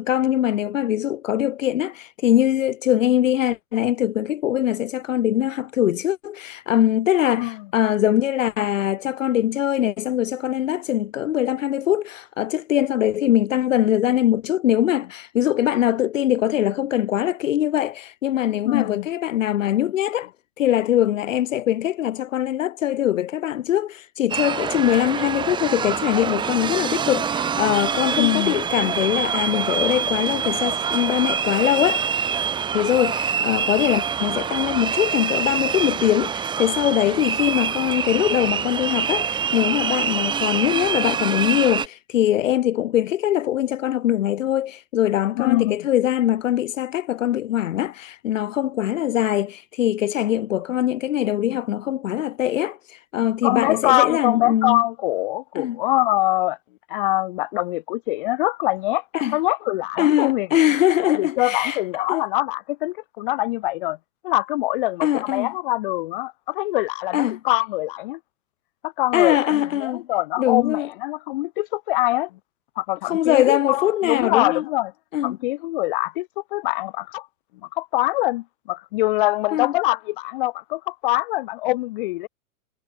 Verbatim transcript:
Con nhưng mà nếu mà ví dụ có điều kiện á, thì như trường em đi ha, là em thường khuyến khích phụ huynh là sẽ cho con đến, a, học thử trước. Ừm, tức là, Ừm. ờ, giống như là cho con đến chơi này, xong rồi cho con lên lớp chừng cỡ mười lăm hai mươi phút, ờ, trước tiên, sau đấy thì mình tăng dần thời gian lên một chút. Nếu mà ví dụ cái bạn nào tự tin thì có thể là không cần quá là kỹ như vậy, nhưng mà nếu mà với Ừm. các cái bạn nào mà nhút nhát á, thì là thường là em sẽ khuyến khích là cho con lên lớp chơi thử với các bạn trước, chỉ chơi cỡ chừng mười lăm hai mươi phút thôi thì cái trải nghiệm của con nó rất là tích cực. Ờ, con không có bị Ừm. cảm thấy là, à, mình phải ở đây quá lâu, phải xa x ba mẹ quá lâu á. Thế rồi, ờ, có thể là mình sẽ tăng lên một chút tầm cỡ ba mươi phút, một tiếng. Thế sau đấy thì khi mà con cái lúc đầu mà con đi học á, nếu mà bạn mà còn nhút nhát và bạn phản ứng nhiều thì em thì cũng khuyến khích á là phụ huynh cho con học nửa ngày thôi, rồi đón con thì cái Ừm. thời gian mà con bị xa cách và con bị hoảng á, nó không quá là dài, thì cái trải nghiệm của con những cái ngày đầu đi học nó không quá là tệ á. Ờ, thì Con bạn bé ấy sẽ dễ con con dàng bé ừm. con của À. của, ờ, à, bạn đồng nghiệp của chị nó rất là nhát, À. nó nhát người lạ lắm cô À. Huyền. Tại vì cơ bản từ nhỏ là nó đã cái tính cách của nó đã như vậy rồi, tức là cứ mỗi lần mà À, cho bé à. nó ra đường á, nó thấy người lạ là nó cứ À. co người lại nhá, nó co À, người lại à, à, lớn rồi nó đúng ôm rồi. mẹ nó, nó không biết tiếp xúc với ai hết. Hoặc là thậm Không rời chí ra một có phút đúng nào, đúng rồi, không? đúng rồi, thậm Ừm. chí có người lạ tiếp xúc với bạn mà bạn khóc, bạn khóc toáng lên, mặc dù là mình đâu có Ừm. làm gì bạn đâu, bạn cứ khóc toáng lên, bạn ôm ghì lấy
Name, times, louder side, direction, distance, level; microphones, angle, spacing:
voice 1, 0.0-20.3 20.6-32.1 32.7-54.8 55.6-55.8 59.1-59.4 60.0-62.2 65.0-65.5 67.1-67.4 69.1-70.1 70.4-70.9 73.1-74.6 75.1-75.4 79.5-79.7, left 12 dB, 60° left, 2.3 m, -22 dB
voice 2, 18.7-19.1 28.1-28.5 30.7-30.8 45.4-45.9 51.5-51.6 53.4-56.6 56.9-59.0 59.3-60.5 61.0-64.0 64.2-68.2 68.8-72.4 72.8-74.9 75.2-77.3 77.7-82.3, left 19 dB, 35° left, 3.8 m, -24 dB
sound 1, 24.3-41.9, right 7 dB, 10° right, 5.0 m, -25 dB
supercardioid pair, 175°, 43 cm